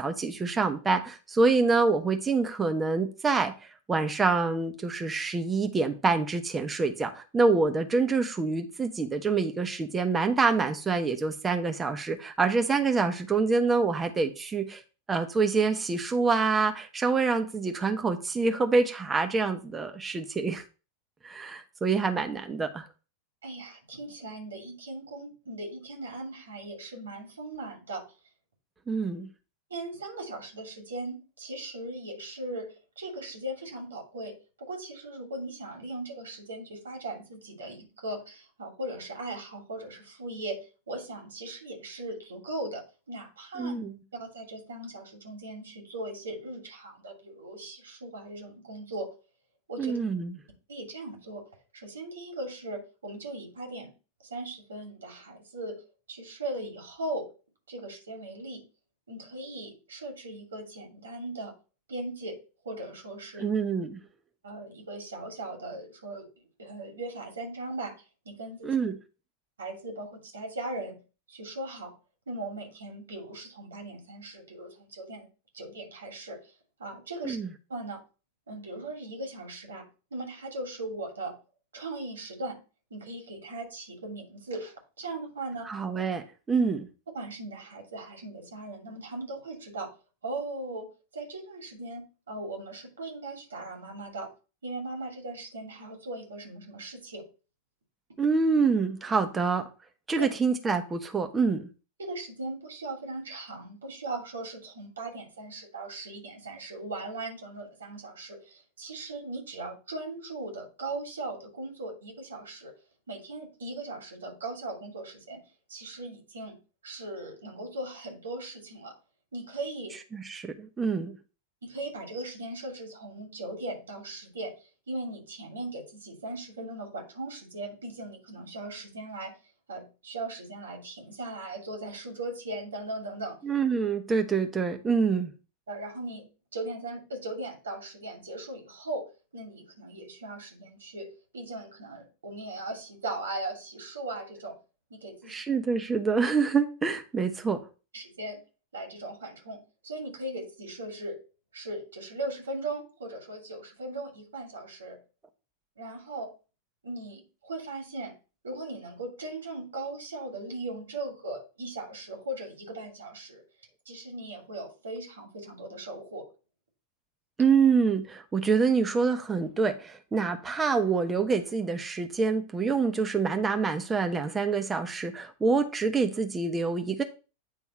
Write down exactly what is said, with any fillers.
早起去上班，所以呢，我会尽可能在晚上就是十一点半之前睡觉。那我的真正属于自己的这么一个时间，满打满算也就三个小时，而这三个小时中间呢，我还得去，呃，做一些洗漱啊，稍微让自己喘口气，喝杯茶这样子的事情，所以还蛮难的。哎呀，听起来你的一天工你的一天的安排也是蛮丰满的。嗯。天三个小时的时间，其实也是这个时间非常宝贵。不过其实如果你想利用这个时间去发展自己的一个，呃，或者是爱好，或者是副业，我想其实也是足够的。哪怕嗯。要在这三个小时中间去做一些日常的，比如洗漱啊这种工作，嗯。可以这样做。首先第一个是，我们就以八点三十分你的孩子去睡了以后，这个时间为例，你可以设置一个简单的边界，或者说是，嗯。呃，一个小小的说，呃，约法三章吧。你跟自己嗯。孩子包括其他家人去说好，那么我每天比如是从八点三十，比如从九点九点开始，啊，这个时嗯。段呢，嗯，比如说是一个小时吧，那么它就是我的创意时段，你可以给它起一个名字。这样的话呢好哎，嗯。不管是你的孩子还是你的家人，那么他们都会知道，哦，在这段时间，呃，我们是不应该去打扰妈妈的，因为妈妈这段时间她要做一个什么什么事情。嗯，好的，这个听起来不错，嗯。这个时间不需要非常长，不需要说是从八点三十到十一点三十，完完整整的三个小时。其实你只要专注地高效地工作一个小时，每天一个小时的高效工作时间，其实已经是能够做很多事情了。你可以确实，嗯。你可以把这个时间设置从九点到十点，因为你前面给自己三十分钟的缓冲时间，毕竟你可能需要时间来呃，需要时间来停下来，坐在书桌前等等等等。嗯，对对对，嗯。呃，然后你九点三呃，九点到十点结束以后，那你可能也需要时间去毕竟可能我们也要洗澡啊，要洗漱啊这种，你给自己是的是的，没错。时间来这种缓冲。所以你可以给自己设置是就是六十分钟，或者说九十分钟，一个半小时。然后你会发现，如果你能够真正高效地利用这个一小时或者一个半小时，其实你也会有非常非常多的收获。嗯，我觉得你说得很对。哪怕我留给自己的时间不用就是满打满算两三个小时，我只给自己留一个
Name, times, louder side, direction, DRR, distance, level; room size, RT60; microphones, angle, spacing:
voice 1, 0.0-3.5 3.9-14.8 15.1-20.6 21.2-22.8 28.9-29.3 43.6-43.9 49.8-50.3 63.4-64.0 68.6-68.9 77.2-77.5 85.7-86.9 98.2-99.7 100.1-101.7 120.1-121.2 133.4-135.3 145.3-147.6 167.4-177.0, right 4 dB, 15° right, 6 dB, 1.1 m, -26 dB
voice 2, 23.4-28.0 29.7-40.6 40.9-43.8 44.2-49.1 49.7-50.0 50.7-51.4 51.7-53.9 54.2-55.8 56.1-57.3 57.7-58.6 59.1-61.5 61.9-62.4 62.6-63.4 64.4-66.3 66.6-67.9 68.2-68.7 69.6-71.0 71.3-71.9 72.3-75.3 75.5-76.4 76.8-77.4 77.7-78.0 78.5-79.8 80.1-81.3 81.7-82.6 82.9-85.6 87.1-89.9 90.2-94.3 94.6-97.3 100.2-100.3 102.0-112.7 113.1-115.4 115.7-116.6 116.8-119.0 119.3-120.0 121.6-124.5 124.9-129.3 129.7-133.4 135.7-136.3 136.5-144.5 144.9-145.3 147.9-148.4 148.7-149.6 149.8-151.2 151.5-155.0 155.8-156.3 156.8-158.1 158.4-163.4 163.9-166.3, right 2 dB, 70° right, 2 dB, 2.3 m, -38 dB
9.3 x 3.5 x 4.4 m, 0.33 s
figure-of-eight pair, 90°, 0 cm